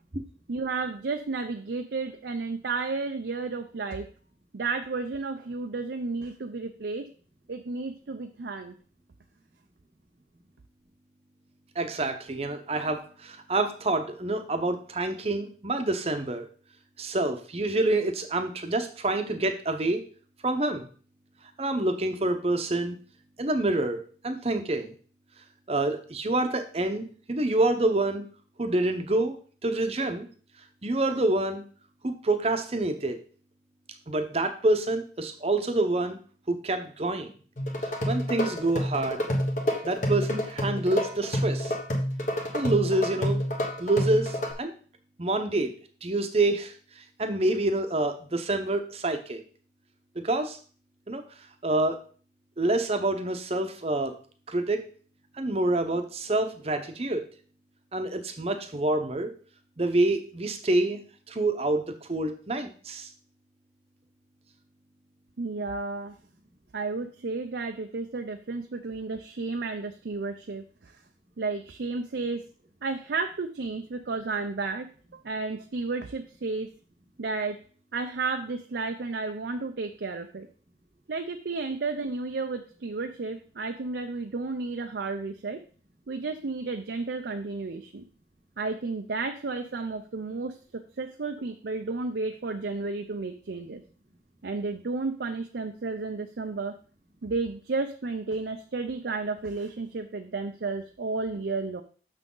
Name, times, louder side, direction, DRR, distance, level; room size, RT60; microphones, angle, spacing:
voice 1, 0.5-4.1 4.5-7.1 7.5-8.7 65.4-66.2 66.7-70.9 71.4-72.4 72.8-74.9 75.1-76.7 77.2-77.6 77.9-80.5 81.1-85.6 86.1-88.0 88.6-93.8 94.4-96.8 97.2-101.8, right 3 dB, 70° right, 6 dB, 0.5 m, -32 dB
voice 2, 11.8-16.5 17.0-20.0 20.4-20.9 21.6-23.0 23.4-24.9 25.7-28.2 28.6-29.4 29.6-30.3 30.8-31.6 32.0-33.2 34.1-36.2 36.5-37.3 38.1-39.2 39.8-41.7 42.5-43.4 43.8-44.7 45.2-45.7 46.0-46.7 47.2-49.4 50.2-50.6 51.1-51.2 51.6-52.0 52.6-54.1 54.5-54.8 55.4-57.2 57.9-59.3 59.8-61.0 61.3-61.8 62.1-63.1, right 2 dB, 35° right, 7 dB, 0.8 m, -27 dB
sound 1, 37.6-44.5, equal, 45° left, 1.2 m, -28 dB
6.6 x 6.1 x 3.8 m, 0.41 s
head